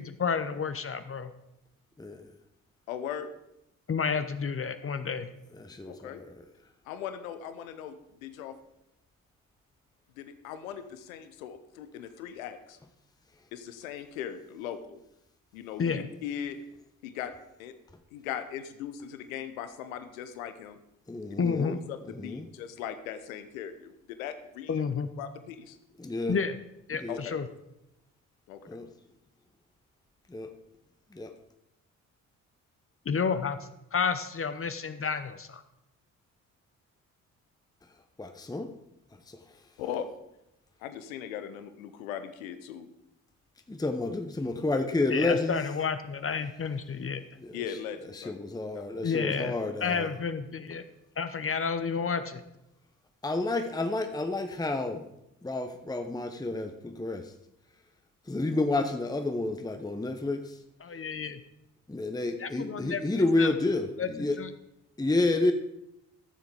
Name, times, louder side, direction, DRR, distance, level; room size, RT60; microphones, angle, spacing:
voice 1, 0.2-1.3 3.9-5.3 15.8-16.1 21.4-21.8 24.7-25.1 26.3-26.6 26.9-27.5 33.1-33.6 33.9-35.6 45.1-47.2 49.0-49.5 49.8-50.8 51.2-52.4 60.8-61.4 62.4-64.1 64.4-64.5, left 6 dB, 35° left, 10 dB, 0.9 m, -30 dB
voice 2, 2.0-2.3 5.6-6.4 21.1-21.8 22.1-22.5 26.0-26.4 27.0-27.2 28.7-28.8 30.3-30.5 31.1-31.3 38.2-38.7 39.3-39.4 43.7-45.6 47.4-47.6 48.1-50.1 53.2-55.1 55.4-57.3 58.3-60.6 61.9-64.4 65.0-65.5, left 2 dB, 10° left, 6 dB, 1.0 m, -30 dB
voice 3, 2.9-3.3 5.8-6.2 6.8-8.5 10.2-12.8 13.5-15.0 15.5-16.6 17.0-17.3 17.6-17.7 18.1-20.8 21.6-24.8 25.2-25.8 27.1-27.4 28.5-28.6 39.8-40.1 40.8-42.9 47.5-48.3 48.7-48.8, left 9 dB, 85° left, 10 dB, 0.8 m, -39 dB
13.0 x 7.1 x 5.1 m, 0.85 s
hypercardioid pair, 45°, 40 cm